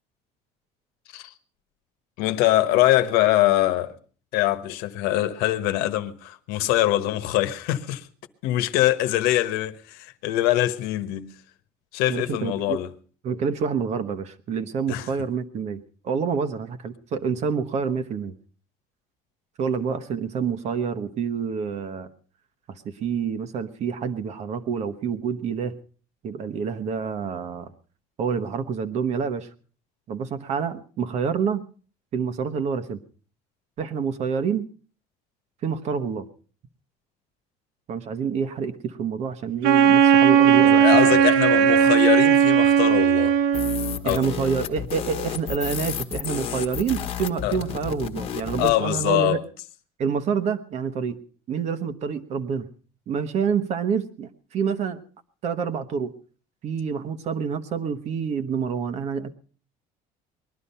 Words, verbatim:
وانت رأيك بقى يا عبد الشافي، هل هل البني آدم مسير ولا مخير؟ المشكلة الأزلية اللي اللي بقى لها سنين دي. شايف ايه في انت الموضوع بتتكلم، ده؟ ما بتكلمش واحد من الغرب يا باشا. الانسان مخير مية في المية. والله ما بهزر، هضحك عليك. الانسان مخير مية في المية. مش هقول لك بقى اصل الانسان مسير وفي آه، اصل في مثلا في حد بيحركه، لو في وجود اله يبقى الاله ده هو اللي بيحركه زي الدميه. لا يا باشا، ربنا سبحانه وتعالى مخيرنا في المسارات اللي هو راسمها. احنا مسيرين فيما اختاره الله. فمش عايزين ايه حرق كتير في الموضوع، عشان ايه ناس صحابي برضه يقولوا قصدك احنا مخيرين فيما اختاره الله؟ احنا او مسير إح- إح- إح- احنا انا أنا اسف، احنا مسيرين فيما فيما اه, خيره الله. يعني ربنا آه سبحانه وتعالى هو اللي بالظبط. المسار ده يعني طريق. مين اللي رسم الطريق؟ ربنا. ما مش هينفع نرسم يعني في مثلا ثلاث اربع طرق، في محمود صبري، نهاد صبري، وفي ابن مروان. انا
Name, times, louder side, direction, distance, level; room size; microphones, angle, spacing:
voice 1, 2.2-3.9 4.3-8.1 8.4-11.4 11.9-12.9 14.9-15.1 40.5-43.4 44.0-44.3 47.4-47.6 48.6-49.4, left 15 dB, 75° left, 1.2 m, -23 dB
voice 2, 12.1-12.8 13.2-18.3 19.6-22.1 22.7-25.8 26.2-27.7 28.2-29.5 30.1-31.6 32.1-33.0 33.8-34.7 35.6-36.3 37.9-40.8 41.1-41.2 44.0-49.4 50.0-51.2 51.5-52.7 53.1-55.0 55.4-56.1 56.6-59.3, right 6 dB, 45° right, 1.2 m, -27 dB
Wind instrument woodwind instrument, 39.6-44.0, right 8 dB, 80° right, 1.2 m, -17 dB
sound 1, 43.5-48.8, left 8 dB, 35° left, 1.3 m, -31 dB
20.5 x 12.0 x 5.6 m
cardioid pair, 150°, 16 cm